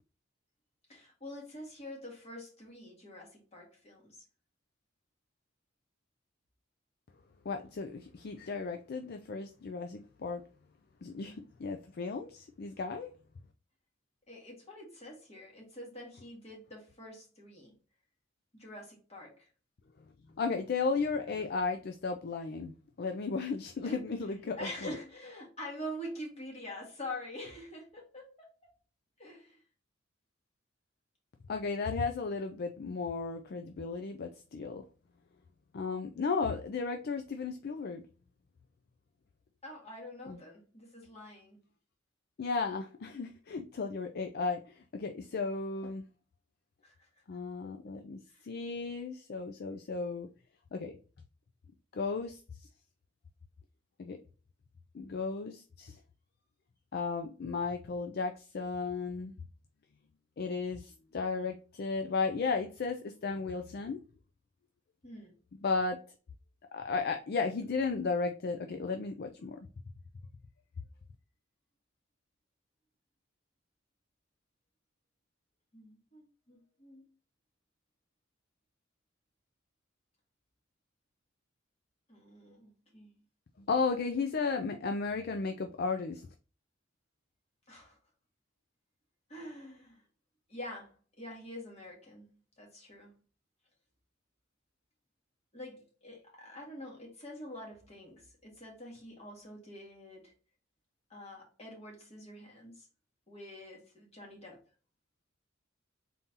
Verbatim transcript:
Well, it says here the first three Jurassic Park films. What? So he directed the first Jurassic Park, yeah, films. This guy. I- It's what it says here. It says that he did the first three Jurassic Park. Okay, tell your A I to stop lying. Let me watch. Let me look up. I'm on Wikipedia, sorry. Okay, that has a little bit more credibility, but still. Um, no, director Steven Spielberg. Oh, I don't know then. This is lying. Yeah, tell your A I. Okay, so uh, let me see. So, so, so. Okay, ghosts. Okay, ghosts. Um, Michael Jackson. It is directed by, yeah, it says Stan Wilson, Hmm. but I, I, yeah, he didn't direct it. Okay, let me watch more. Mm, okay. Oh, okay, he's a ma- American makeup artist. Yeah, yeah, he is American. That's true. Like, it, I don't know. It says a lot of things. It said that he also did uh, Edward Scissorhands with Johnny Depp.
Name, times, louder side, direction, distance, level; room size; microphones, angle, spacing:
voice 1, 0.9-4.2 14.3-17.7 18.5-19.5 21.3-21.4 23.8-24.0 24.6-28.7 29.2-29.6 39.6-41.6 46.8-47.1 48.3-48.5 65.0-65.4 75.7-77.0 82.1-83.1 87.7-88.0 89.3-90.1 90.5-93.2 95.5-100.3 101.1-102.9 103.3-104.6, left 1 dB, 35° left, 1.9 m, -46 dB
voice 2, 7.4-10.4 11.0-13.1 20.4-25.0 31.5-34.8 35.7-38.1 40.3-40.4 42.4-46.1 47.3-50.3 50.7-51.0 51.9-52.7 54.0-54.2 54.9-56.0 56.9-59.3 60.4-64.0 65.6-66.0 66.7-69.7 83.6-86.3, left 4 dB, 50° left, 0.4 m, -34 dB
4.1 x 3.7 x 2.8 m
head